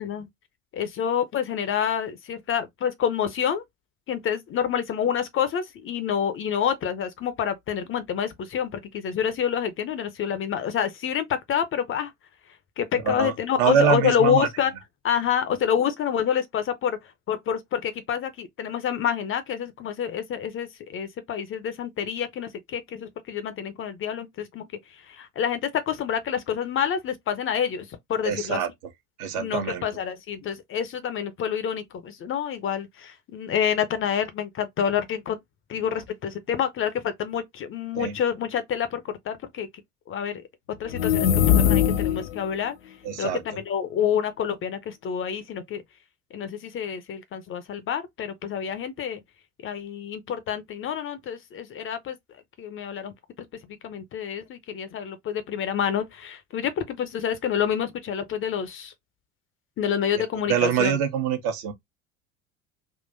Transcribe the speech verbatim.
¿no? Eso pues genera cierta pues conmoción, que entonces normalicemos unas cosas y no, y no otras, ¿sabes? Como para tener como un tema de discusión, porque quizás si hubiera sido los haitianos, no hubiera sido la misma, o sea, sí hubiera impactado, pero ah, qué Pero pecado de no, no, no o, de se, la o se lo misma buscan, manera. ajá, o se lo buscan, o eso les pasa por, por, por, porque aquí pasa, aquí tenemos esa imagen, ¿ah? Que eso es como ese, ese, ese, es- ese país es de santería, que no sé qué, que eso es porque ellos mantienen con el diablo, entonces como que la gente está acostumbrada a que las cosas malas les pasen a ellos, por decirlo así, Exacto, y no que exactamente. pasara así, entonces eso también fue lo irónico, pues no, igual, mm, eh, Natanael, me encantó hablar bien contigo respecto a ese tema, claro que falta mucho, Sí, mucho, mucha tela por cortar, porque hay que, a ver, otras situaciones que pasaron ahí que tenemos que hablar, creo que exacto. también hu- hubo una colombiana que estuvo ahí, sino que eh, no sé si se, se alcanzó a salvar, pero pues había gente ahí importante, y no, no, no, entonces es- era pues que me hablara un poquito específicamente de eso y quería saberlo pues de primera mano tuya, porque pues tú sabes que no es lo mismo escucharlo pues de los, de los medios de De, de los medios comunicación. de comunicación.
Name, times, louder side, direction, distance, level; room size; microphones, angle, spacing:
voice 1, 0.7-3.6 4.1-12.1 12.8-14.7 15.0-17.0 17.3-24.6 24.9-28.6 29.4-35.4 35.7-39.7 40.1-40.4 40.8-42.7 43.2-45.8 46.3-49.2 49.6-52.2 52.6-53.1 53.8-58.9 59.8-60.9, left 8 dB, 35° left, 0.7 m, -28 dB
voice 2, 13.6-14.5 28.2-28.7 29.2-29.8 37.9-38.1 43.0-43.4 60.1-61.7, right 8 dB, 55° right, 1.1 m, -24 dB
sound 1, 40.9-42.4, left 9 dB, 85° left, 0.5 m, -20 dB
3.7 x 2.5 x 2.5 m
hypercardioid pair, 75°, 38 cm